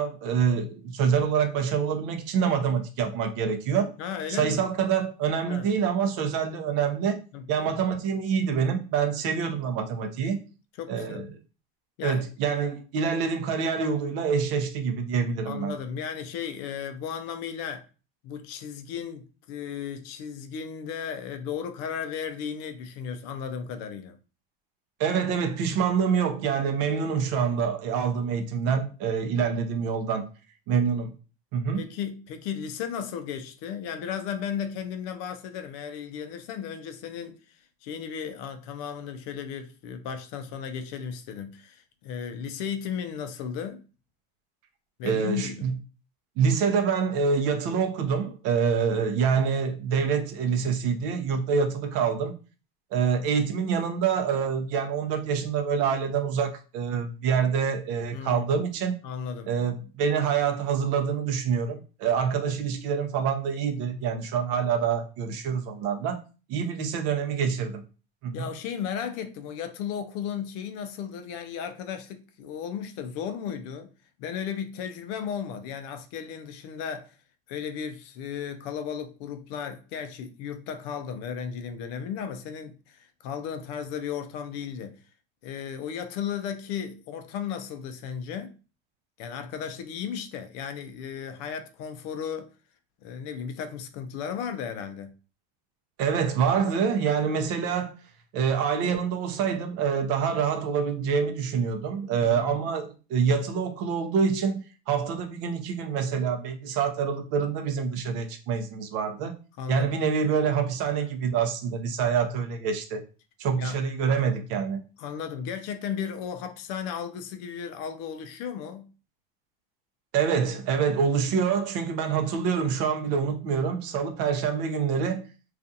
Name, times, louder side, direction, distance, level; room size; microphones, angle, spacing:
voice 1, 0.0-3.9 4.3-7.2 7.5-10.4 10.9-11.2 12.0-15.7 25.0-30.3 30.7-31.1 31.5-31.8 45.0-45.7 46.4-52.3 52.9-59.0 59.5-66.2 66.5-67.8 68.2-68.4 96.0-97.9 98.3-109.3 109.7-113.0 113.4-114.8 120.1-125.3, right 6 dB, 55° right, 0.6 m, -26 dB
voice 2, 4.0-4.6 5.5-5.7 7.3-7.4 10.8-11.3 12.0-12.2 15.5-17.8 18.2-24.2 31.8-37.6 37.8-43.8 45.0-45.7 58.1-58.5 59.0-59.5 68.3-73.9 74.2-77.2 77.5-85.0 85.4-88.5 89.2-92.5 93.0-95.1 102.2-102.6 109.6-110.0 113.6-113.8 115.0-118.8, left 7 dB, 55° left, 0.5 m, -35 dB
2.4 x 2.3 x 2.6 m
supercardioid pair, 120°, 29 cm